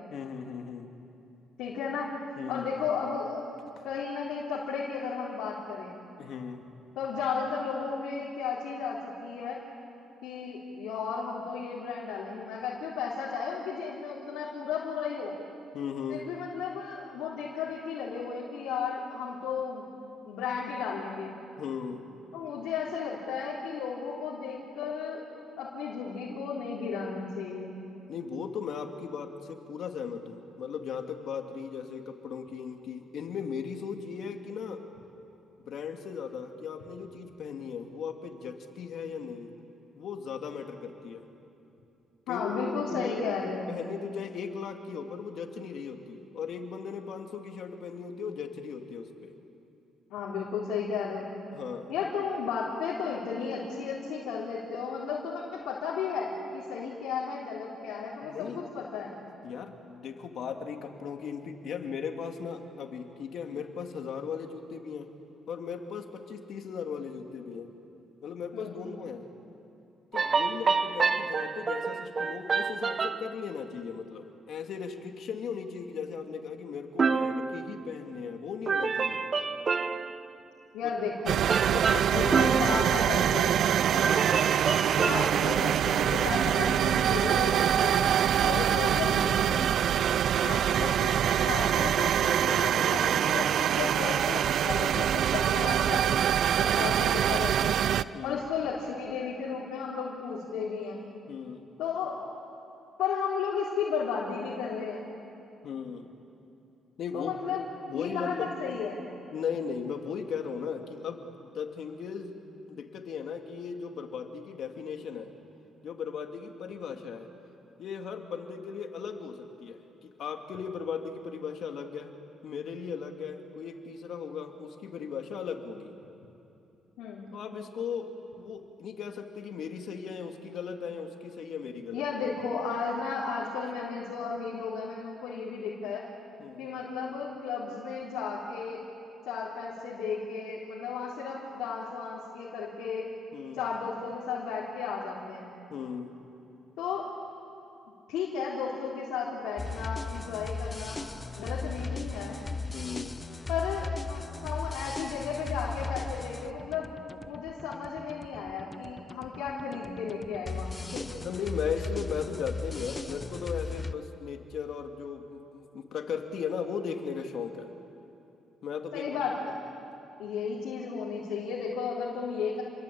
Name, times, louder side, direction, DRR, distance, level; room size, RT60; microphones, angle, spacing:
voice 1, 0.1-0.9 2.4-2.7 6.2-6.7 15.7-16.2 21.6-22.0 28.1-34.8 35.7-39.5 40.0-41.3 42.3-43.3 43.7-49.3 51.5-52.1 58.2-58.7 59.4-65.1 65.5-67.7 68.2-69.2 70.1-79.2 81.0-81.1 81.7-82.4 83.9-84.3 88.3-89.7 96.8-97.0 98.1-98.4 101.3-101.7 105.6-106.1 107.0-107.6 107.9-108.5 109.3-111.3 111.5-112.4 112.7-115.3 115.8-117.3 117.8-122.1 122.4-125.9 127.3-132.0 136.4-136.7 143.3-143.6 145.7-146.1 151.6-151.9 152.7-153.2 161.2-167.7 168.6-169.2, left 6 dB, 70° left, 4 dB, 2.7 m, -37 dB
voice 2, 1.6-2.1 2.5-3.5 3.8-5.9 7.0-9.6 10.2-15.4 16.1-19.9 20.2-21.3 22.3-25.2 25.6-27.8 42.3-43.7 50.1-51.3 51.9-59.1 68.5-68.8 80.7-81.4 82.1-83.6 84.9-88.2 88.9-89.3 90.4-96.2 96.6-97.8 98.2-101.0 101.8-102.3 103.0-105.1 107.1-107.7 107.9-109.0 127.0-127.3 131.9-136.0 136.6-138.8 139.3-143.1 143.5-145.5 146.8-147.1 148.1-151.0 151.4-152.4 153.5-156.9 157.3-161.1 168.9-169.5 170.2-172.6, left 6 dB, 90° left, -5 dB, 3.7 m, -34 dB
sound 1, 70.1-73.4 77.0-78.4 78.7-80.3 81.5-83.7 84.0-85.6, right 4 dB, 40° right, 1.0 m, -29 dB
sound 2, 81.3-98.0, right 9 dB, 70° right, 0.5 m, -25 dB
sound 3, 149.6-163.9, left 4 dB, 25° left, 1.0 m, -37 dB
29.0 x 22.5 x 8.8 m, 2.8 s
cardioid pair, 90°, 0 cm